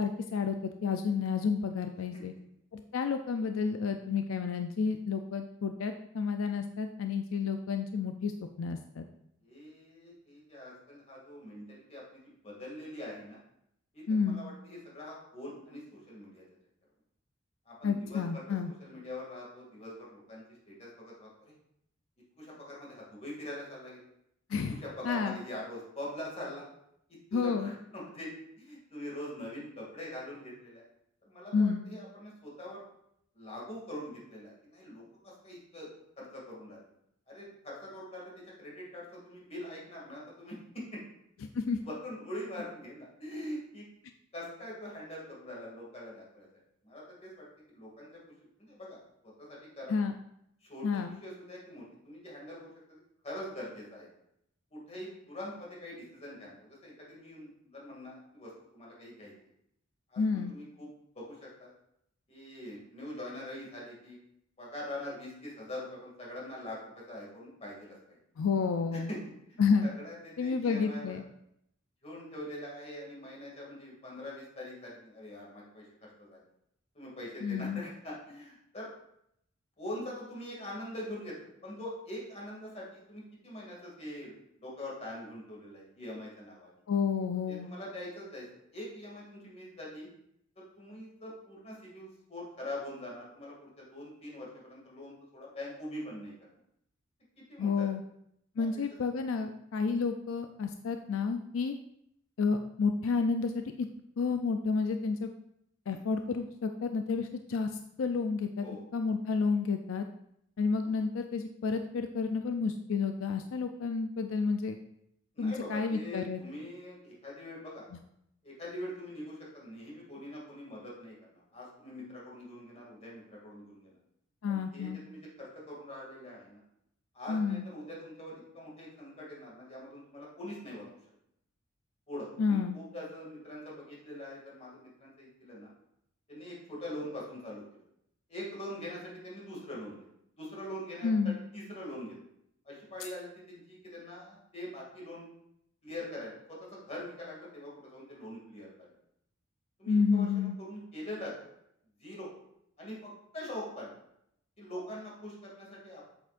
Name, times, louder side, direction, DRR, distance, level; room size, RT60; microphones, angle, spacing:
voice 1, 0.0-2.3 2.7-9.1 14.1-14.4 17.8-18.7 24.5-24.8 25.0-25.4 27.3-27.7 31.5-31.9 41.5-41.8 49.9-50.1 50.8-51.1 60.2-60.5 68.4-69.1 69.6-69.9 70.4-71.2 77.4-77.8 86.9-87.7 97.6-98.0 98.6-101.7 102.4-103.9 104.2-105.3 105.9-107.7 108.0-108.7 108.9-110.0 110.6-114.8 115.4-116.4 124.4-125.0 127.3-127.6 132.4-132.8 141.0-141.4 149.9-150.6, left 5 dB, 80° left, 7 dB, 0.4 m, -30 dB
voice 2, 9.4-13.4 13.9-16.4 17.7-18.4 18.8-21.5 22.4-24.1 24.7-26.7 27.1-28.3 28.6-30.8 31.2-32.8 33.3-35.9 36.2-36.9 37.3-41.0 41.8-43.9 44.3-46.5 46.8-48.2 48.6-49.9 50.6-54.1 54.7-59.3 60.1-60.9 61.1-61.7 62.3-64.2 64.6-68.2 68.9-69.2 69.5-71.2 72.0-76.4 76.9-78.9 79.8-86.7 87.5-88.5 88.7-90.1 90.6-96.3 97.4-97.9 98.6-98.7 108.6-108.8 110.8-111.0 115.3-117.9 118.4-124.0 124.5-126.6 127.1-130.9 132.1-135.7 136.3-137.8 138.3-140.1 140.4-142.2 142.6-145.2 145.8-148.9 149.8-151.3 152.0-152.3 152.8-153.9 154.6-156.0, left 1 dB, 30° left, -4 dB, 2.3 m, -43 dB
7.9 x 7.0 x 2.5 m, 0.76 s
head